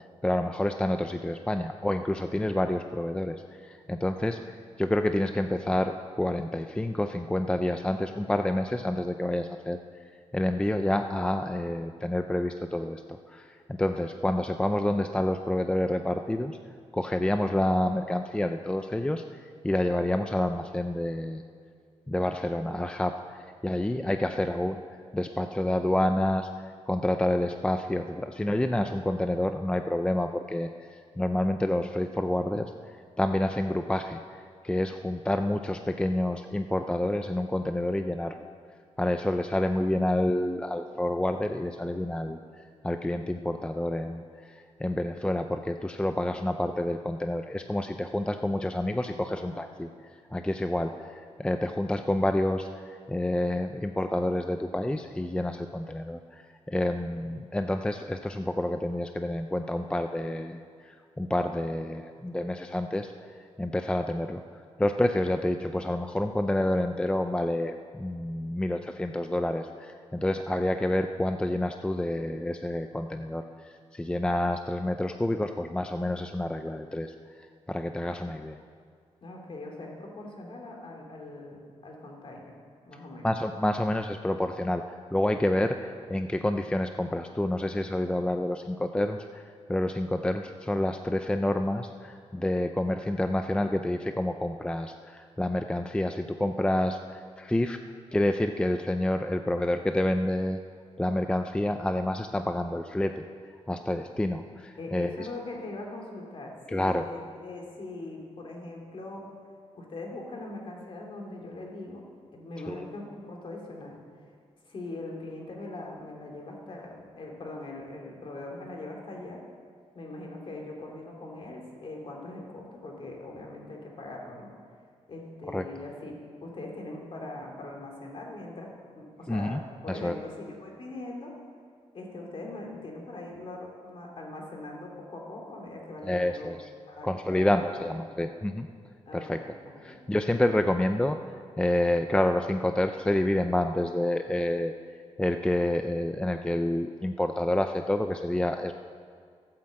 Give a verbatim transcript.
pero a lo mejor está en otro sitio de España, o incluso tienes varios proveedores. Entonces, yo creo que tienes que empezar cuarenta y cinco, cincuenta días antes, un par de meses antes de que vayas a hacer el envío, ya a eh, tener previsto todo esto. Entonces, cuando sepamos dónde están los proveedores repartidos, cogeríamos la mercancía de todos ellos y la llevaríamos al almacén de, de Barcelona, al hub. Y allí hay que hacer aún despacho de aduanas, contratar el espacio, etcétera. Si no llenas un contenedor no hay problema, porque normalmente los freight forwarders también hacen grupaje, que es juntar muchos pequeños importadores en un contenedor y llenarlo. Para eso le sale muy bien al, al forwarder y le sale bien al, al cliente importador en, en Venezuela, porque tú solo pagas una parte del contenedor. Es como si te juntas con muchos amigos y coges un taxi. Aquí es igual, eh, te juntas con varios eh, importadores de tu país y llenas el contenedor. Eh, entonces esto es un poco lo que tendrías que tener en cuenta un par de, un par de, de meses antes, empezar a tenerlo. Los precios, ya te he dicho, pues a lo mejor un contenedor entero vale mil ochocientos dólares. Entonces habría que ver cuánto llenas tú de ese contenedor. Si llenas tres metros cúbicos, pues más o menos es una regla de tres, para que te hagas una idea. Ok, o sea, es proporcional al, al, al container, más o menos. Más o, más o menos es proporcional. Luego hay que ver en qué condiciones compras tú. No sé si has oído hablar de los Incoterms, pero los Incoterms son las trece normas de comercio internacional que te dice cómo compras la mercancía. Si tú compras C I F, quiere decir que el señor, el proveedor que te vende la mercancía, además está pagando el flete hasta destino. Eh, Eso es lo que te iba a consultar. Si, claro. Eh, si, por ejemplo, ustedes buscan la mercancía donde yo le digo, me imagino que es un costo adicional. Si el cliente me la, me la lleva hasta, eh, perdón, el, el proveedor me la lleva hasta allá, me imagino que yo coordino con él eh, cuánto es el costo, porque obviamente hay que pagarlo, ¿no? Este, Correcto. Y así ustedes tienen para, para almacenar mientras, o sea, uh-huh. Eso es. Si yo voy pidiendo, este, ustedes me tienen para irlo almacenando poco a poco a medida que vayan. Eso es, consolidando se llama, sí. Uh-huh. Ah, perfecto. Yo siempre recomiendo, eh, claro, los Incoterms se dividen, van desde eh, el que, eh, en el que el importador hace todo, que sería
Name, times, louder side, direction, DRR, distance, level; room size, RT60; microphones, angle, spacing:
voice 1, 0.2-4.4 4.8-9.8 10.3-16.6 16.9-21.4 22.1-23.4 23.6-24.8 25.1-26.5 26.9-38.3 39.0-42.4 42.8-49.9 50.3-56.4 56.7-63.1 63.6-64.4 64.8-77.1 77.7-78.6 83.2-97.8 98.1-100.6 101.0-103.2 103.7-105.3 106.7-107.1 112.7-112.9 125.5-125.6 129.3-129.6 129.9-130.1 136.1-136.6 137.0-138.7 139.1-139.4 139.8-141.2 141.6-144.7 145.2-148.7, left 1 dB, 10° left, 6 dB, 0.5 m, -28 dB
voice 2, 49.3-49.6 79.2-82.5 82.8-83.3 104.8-109.3 109.7-112.0 112.3-114.0 114.6-119.4 119.9-124.5 125.1-131.3 131.9-136.5 136.9-137.9 139.1-140.0, left 2 dB, 50° left, 0 dB, 2.9 m, -41 dB
14.0 x 8.9 x 7.6 m, 2.1 s
wide cardioid pair, 115°, 12 cm